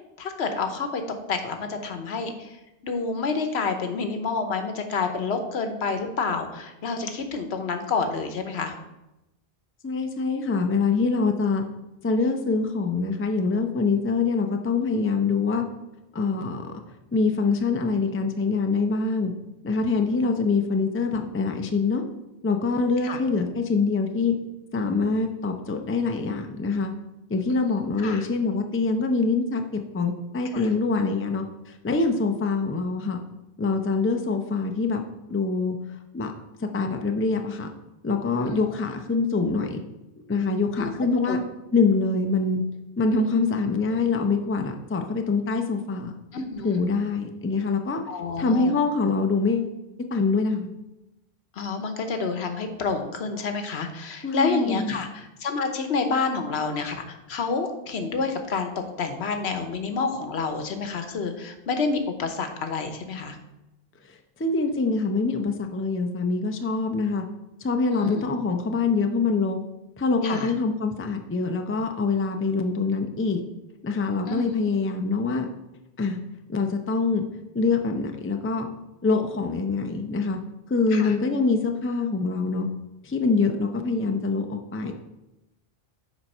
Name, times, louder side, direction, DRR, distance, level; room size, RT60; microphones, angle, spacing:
voice 1, 0.2-1.0 1.3-2.6 2.8-8.7 23.0-23.2 27.5-28.3 30.5-30.7 38.4-38.6 40.8-40.9 41.3-41.4 46.3-46.8 48.1-48.7 51.5-58.7 59.0-63.4 67.9-68.2 70.2-70.5 74.3-74.5 80.9-81.1, left 4 dB, 80° left, 7 dB, 1.1 m, -29 dB
voice 2, 9.8-11.6 12.0-15.6 16.1-16.7 17.1-19.3 19.6-22.0 22.4-24.4 24.7-26.9 27.3-33.2 33.6-35.0 35.3-35.8 36.1-36.3 36.6-37.7 38.0-39.8 40.3-41.4 41.7-42.6 43.0-46.1 46.6-48.0 48.4-49.7 50.1-50.7 54.2-55.1 64.4-67.2 67.6-69.6 70.0-73.4 73.8-75.5 76.0-76.2 76.5-77.2 77.5-78.7 79.0-80.4 80.7-82.7 83.0-84.9, left 4 dB, 15° left, 5 dB, 0.5 m, -24 dB
7.2 x 4.4 x 5.4 m, 0.94 s
omnidirectional pair, 1.1 m